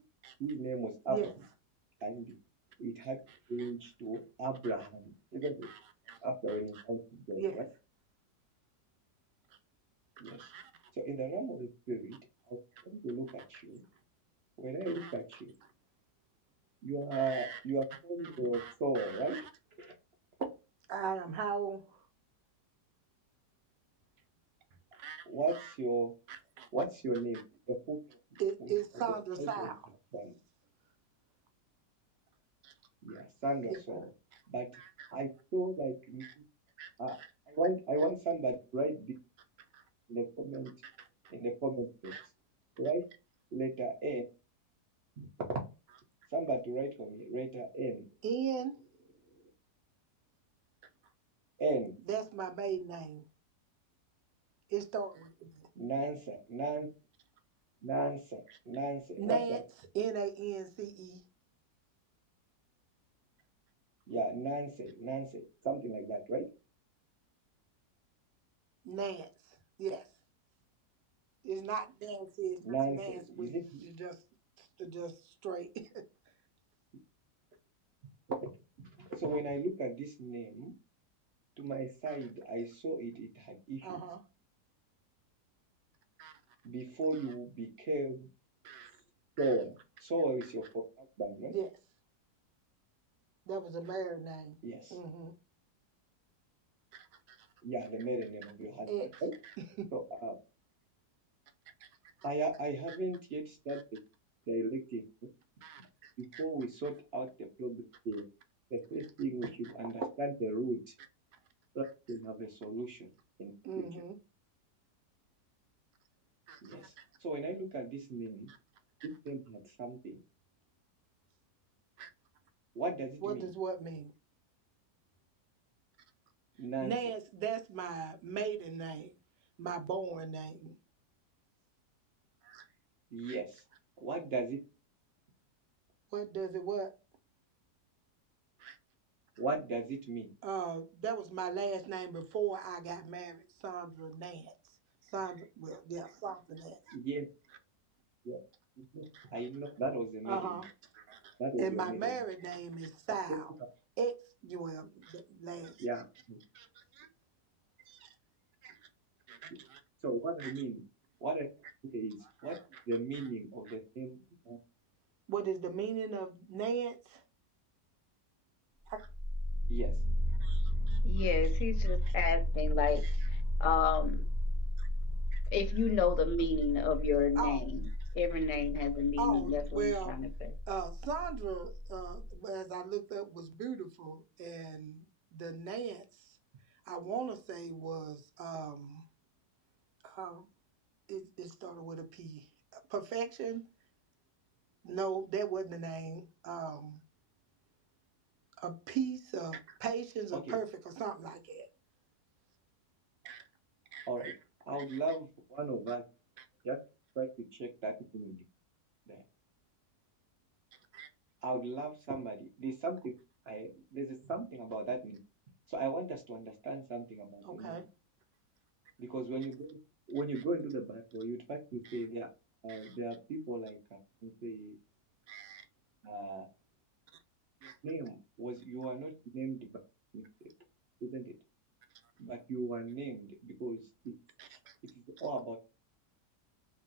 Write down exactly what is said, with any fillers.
His name was Abraham, yes. And it had changed to Abraham, isn't it? After he encountered God, yes. Right? Yes. So in the realm of the spirit, I'll come to look at you. When I look at you, you are you are called your soul, right? Um, how? What's your What's your name? The book. It is Sandra Saul. Yeah, Sandra Saul. But I feel like uh, I want I want somebody to write the, in the comment in the comment box. Write letter N. Somebody write for me. Letter N. N. N. That's my maiden name. It starts with Nancy. Nancy. Nancy. Nancy. Nance. N A N C E. Yeah, Nancy. Nancy. Something like that, right? Nance. Yes. It's not Nancy. It's Nancy. Nance. With it? Just, just straight. So when I look at this name, to my side, I saw it. It had issues. Uh-huh. Before you became Saul. Saul is your husband, right? Yes. That was a married name. Yes. Mm-hmm. Yeah, the married name of your husband. Right? So, uh, I, I haven't yet started directing. Before we sort out the problem, the first thing we should understand the root so that we have a solution in the future. Mm-hmm. Yes. So when I look at this name, this name had something. What does it what mean? What does what mean? Nance. Nance, that's my maiden name, my born name. Yes. What does it? What does it what? What does it mean? Uh, that was my last name before I got married, Sandra Nance. Sandra, well, yeah, Sandra Nance. Yes. Yeah. I know that was the name. Uh-huh. That was and my name. Married name is Sal. X, well, last. Yeah. So what I mean, what I say is, what's the meaning of the name? What is the meaning of Nance? Yes. Yes, he's just asking, like, um, if you know the meaning of your name. Oh. Every name has a meaning. Oh, that's what well, he's trying to say. Uh, Sandra, uh, as I looked up, was beautiful, and the Nance, I want to say was, um, um, it, it started with a P. Perfection. No, that wasn't the name. Um, a piece of patience, okay. Or perfect, or something like that. All right. I would love one of us just try to check that meaning there. I would love somebody. There's something. I there's something about that meaning. So I want us to understand something about it. Okay. Because when you go, when you go into the Bible, you try to say there uh, there are people like uh, say. Uh, name was you are not named by mistake, isn't it? But you were named because it, it is all about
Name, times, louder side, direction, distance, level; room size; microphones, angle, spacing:
voice 1, 0.4-1.3 2.0-2.4 2.8-3.2 3.5-5.7 6.2-7.6 10.2-10.5 10.9-12.2 12.5-13.8 14.6-15.5 16.8-19.4 19.8-19.9 20.4-20.5 25.3-26.1 26.7-27.4 27.7-28.2 28.6-29.0 29.4-29.7 30.1-30.3 33.0-34.1 34.5-34.7 35.1-36.4 37.0-37.2 37.5-39.2 40.1-40.7 41.3-42.1 42.8-43.0 43.5-44.3 45.2-45.6 46.3-48.1 51.6-52.0 55.8-56.9 57.8-59.6 64.1-66.5 72.6-73.9 78.3-78.4 79.0-80.7 81.6-84.0 86.6-88.3 89.4-89.7 90.0-91.5 94.6-95.0 97.6-99.3 99.9-100.4 102.2-103.8 104.5-105.0 106.2-108.2 108.7-110.9 111.7-113.1 113.4-113.8 116.6-116.9 117.2-118.5 119.0-120.2 122.7-123.5 126.6-126.9 133.1-133.6 134.0-134.6 139.4-140.3 146.9-147.3 148.2-148.4 148.8-150.6 151.4-152.2 155.8-156.4 160.0-160.8 161.2-161.5 161.8-162.6 162.9-164.2 164.5-164.6 169.7-169.9 200.3-200.6 204.1-204.3 204.7-206.0 206.6-206.8 207.2-207.3 207.6-208.4 209.1-209.2 211.4-213.1 213.5-215.2 215.7-217.8 219.0-219.7 220.1-222.3 222.6-223.8 224.2-224.8 226.0-226.5 227.6-229.8 230.1-230.2 231.0-231.3 232.2-233.8 234.5-234.6 235.2-235.6, right 3 dB, 70° right, 0.6 m, -37 dB
voice 2, 10.2-10.7 14.9-15.1 17.1-17.6 18.5-19.4 20.9-22.0 24.9-25.3 25.5-25.7 26.3-26.7 28.4-29.8 32.6-32.7 33.1-33.2 33.7-34.0 34.7-35.1 36.2-36.3 36.8-36.9 37.2-37.3 39.7-39.8 42.1-42.2 48.2-48.8 52.0-53.2 54.7-55.7 59.2-59.6 59.9-61.2 68.8-70.1 71.4-72.6 72.9-74.2 74.6-76.0 82.1-82.2 83.8-84.2 86.2-86.3 88.6-88.9 89.4-89.5 91.4-91.7 93.5-94.6 94.9-95.3 96.9-97.4 98.9-99.2 99.8-99.9 101.8-101.9 102.9-103.0 103.7-103.8 105.6-106.4 113.6-114.2 116.5-117.0 118.5-118.6 122.0-122.1 123.2-124.1 126.8-129.2 129.6-130.7 132.4-132.6 133.2-133.4 136.1-136.9 138.6-138.8 140.4-144.5 145.0-147.0 149.1-149.3 150.2-153.5 154.0-155.8 156.5-157.1 157.9-158.1 158.6-158.8 159.3-159.8 160.4-160.5 162.4-162.8 163.1-163.2 163.7-163.8 165.3-167.2 168.9-169.1 170.4-171.0 171.9-172.3 172.9-173.3 174.8-174.9 175.3-175.4 177.4-178.1 178.8-178.9 179.2-180.2 180.7-185.0 185.3-186.4 186.9-189.0 190.0-190.5 191.1-192.5 192.7-193.7 194.8-197.0 198.6-201.7 203.2-203.4 203.9-204.3 204.9-205.0 210.9-211.1 217.4-217.9 221.9-222.0 222.7-223.0 225.3-225.7 227.6-227.8 234.4-234.8, right 7 dB, 90° right, 1.2 m, -39 dB
sound 1, 168.9-182.4, left 1 dB, 15° left, 1.0 m, -33 dB
voice 3, 171.0-173.0 173.6-174.2 175.5-177.8 178.2-180.5, left 6 dB, 90° left, 1.2 m, -31 dB
3.0 x 2.6 x 2.5 m
omnidirectional pair, 1.8 m